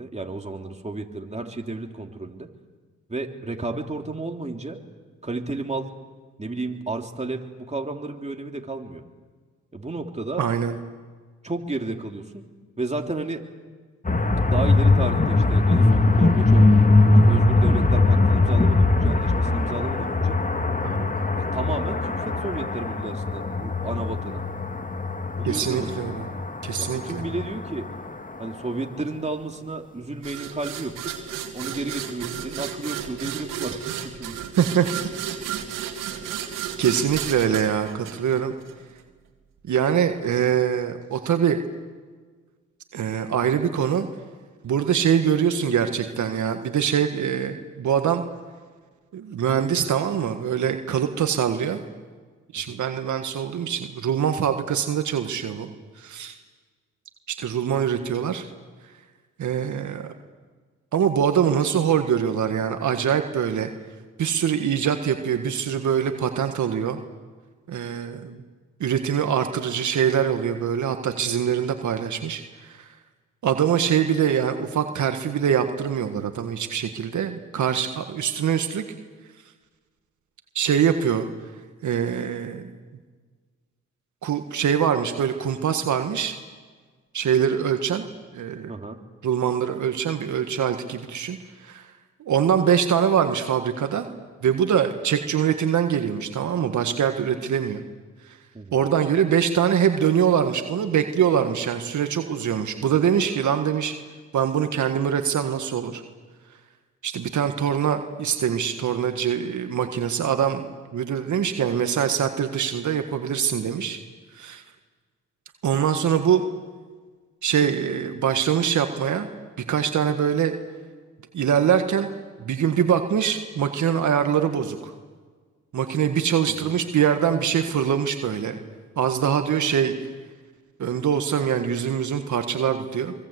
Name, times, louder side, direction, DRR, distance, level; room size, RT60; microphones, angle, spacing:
voice 1, 0.0-2.5 3.1-4.8 5.2-5.9 6.4-9.0 9.7-10.4 11.4-12.4 12.8-13.4 14.5-16.7 17.2-20.4 21.4-24.4 25.4-26.2 26.9-27.9 28.4-31.1 31.5-34.3 52.7-52.8 88.7-89.0 98.5-98.8 126.6-126.7, right 2 dB, 20° right, 3 dB, 3.3 m, -32 dB
voice 2, 10.4-10.7 20.8-21.1 25.4-26.3 26.6-27.2 34.6-35.3 36.8-38.5 39.7-41.6 42.9-44.1 44.6-48.2 49.1-51.8 52.5-55.7 56.0-56.4 57.3-58.4 59.4-60.1 60.9-63.7 64.2-67.0 67.7-68.4 68.8-72.9 73.4-78.8 80.5-81.3 81.8-82.7 84.2-86.3 87.1-88.1 88.3-88.7 89.2-91.4 91.6-91.8 92.2-94.1 94.4-97.8 98.7-103.9 104.3-106.0 107.0-114.0 114.3-114.6 115.6-116.4 117.4-119.3 119.7-120.5 121.3-122.1 122.4-124.9 125.7-128.6 129.0-129.9 130.8-133.1, right 8 dB, 65° right, 6 dB, 1.7 m, -23 dB
sound 1, 14.1-28.0, left 2 dB, 25° left, 2.1 m, -21 dB
sound 2, 30.2-38.7, right 9 dB, 90° right, 2.4 m, -33 dB
25.0 x 24.0 x 8.2 m, 1.4 s
supercardioid pair, 50°, 31 cm